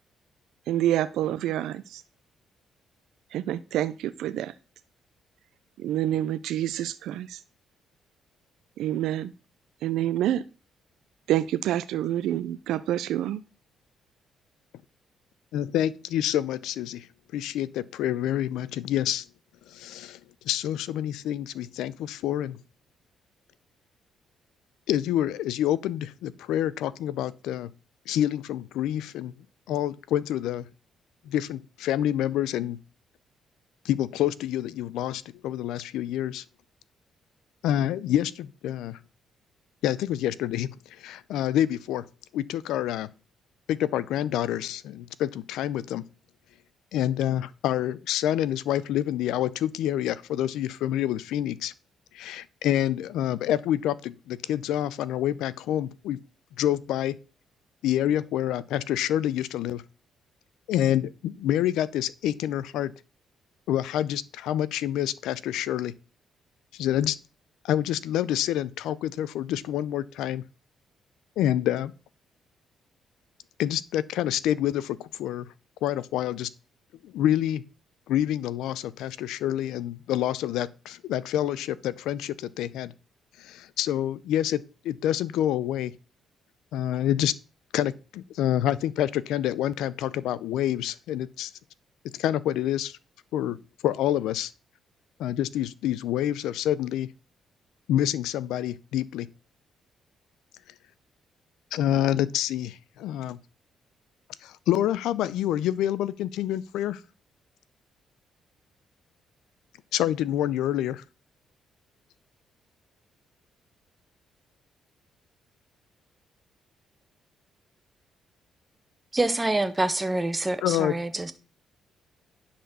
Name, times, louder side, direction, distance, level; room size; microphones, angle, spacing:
voice 1, 0.7-2.0 3.3-4.5 5.8-7.4 8.8-9.3 9.8-10.4 11.3-13.4, right 12 dB, 85° right, 0.4 m, -27 dB
voice 2, 15.5-17.1 17.3-19.2 19.7-20.2 20.4-22.6 24.9-27.7 28.1-29.3 29.7-30.7 31.3-32.8 33.8-36.4 37.6-39.0 39.8-42.0 42.3-43.1 43.7-46.0 46.9-51.7 52.1-56.2 56.6-57.2 57.8-59.8 60.7-62.9 63.7-65.9 66.7-67.2 67.6-70.4 71.4-71.9 73.6-75.5 75.8-76.5 77.0-77.6 78.1-82.9 83.4-85.9 86.7-87.3 87.7-91.5 92.1-93.0 93.3-93.6 93.8-94.5 95.2-97.1 97.9-99.3 101.7-103.4 104.4-107.0 109.9-111.0 120.6-121.0, left 12 dB, 90° left, 0.5 m, -27 dB
voice 3, 119.1-121.3, right 2 dB, 15° right, 1.3 m, -26 dB
10.5 x 4.3 x 6.7 m
cardioid pair, 90°, 0 cm